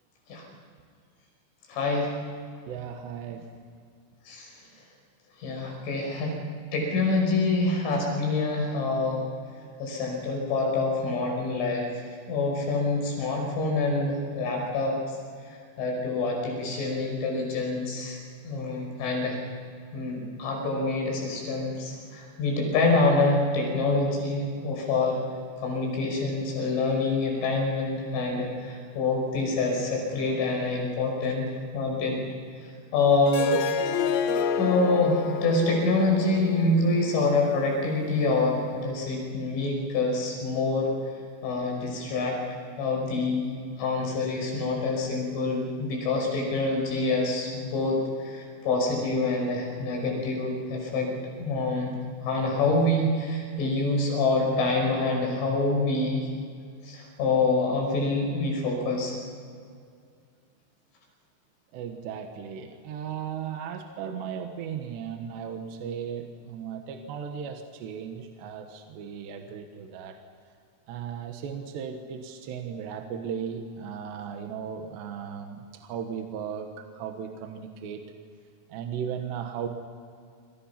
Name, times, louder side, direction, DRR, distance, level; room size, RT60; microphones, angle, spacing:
voice 1, 1.7-2.1 4.3-4.5 5.4-6.3 6.7-9.2 9.8-11.9 12.3-15.0 15.8-18.2 18.4-19.4 19.9-25.2 25.6-32.2 32.9-33.6 34.6-40.9 41.4-42.4 42.8-48.0 48.2-51.1 51.4-51.9 52.2-56.3 56.9-59.1, left 3 dB, 85° left, 0 dB, 8.0 m, -26 dB
voice 2, 2.7-3.5 31.2-31.4 61.7-70.2 70.9-78.1 78.7-79.7, right 7 dB, 70° right, 4 dB, 3.4 m, -36 dB
Harp, 33.3-38.4, left 6 dB, 70° left, 2.4 m, -30 dB
29.0 x 25.5 x 5.9 m, 2.2 s
omnidirectional pair, 5.5 m